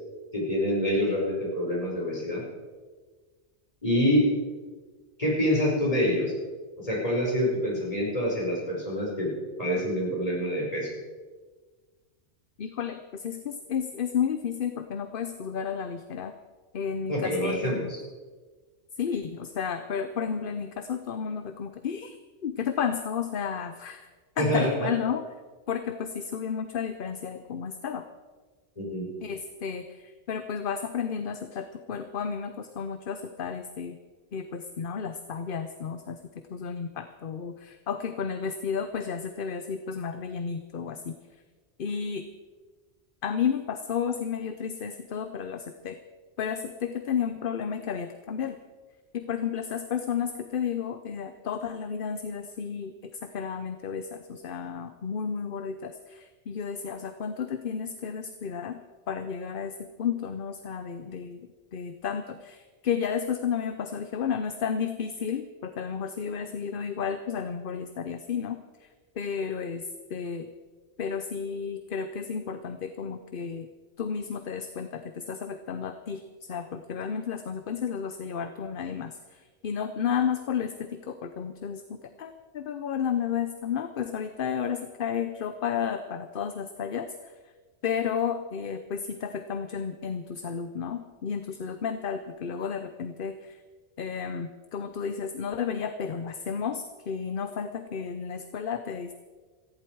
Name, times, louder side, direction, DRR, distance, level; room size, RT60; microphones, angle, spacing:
voice 1, 0.3-2.4 3.8-4.3 5.2-6.3 6.8-9.3 9.6-10.9 17.1-18.0 24.4-24.7 28.8-29.1, equal, 30° left, -4 dB, 5.2 m, -26 dB
voice 2, 12.6-16.3 16.7-17.9 19.0-24.1 24.4-25.2 25.7-28.1 29.2-34.0 34.3-36.2 36.5-41.2 41.8-42.3 43.2-46.0 46.4-48.6 49.1-58.8 59.1-68.9 69.1-70.5 71.0-73.7 74.0-87.5 87.8-93.6 94.0-99.1, left 7 dB, 55° left, 9 dB, 0.9 m, -32 dB
18.0 x 14.5 x 4.7 m, 1.4 s
omnidirectional pair, 1.2 m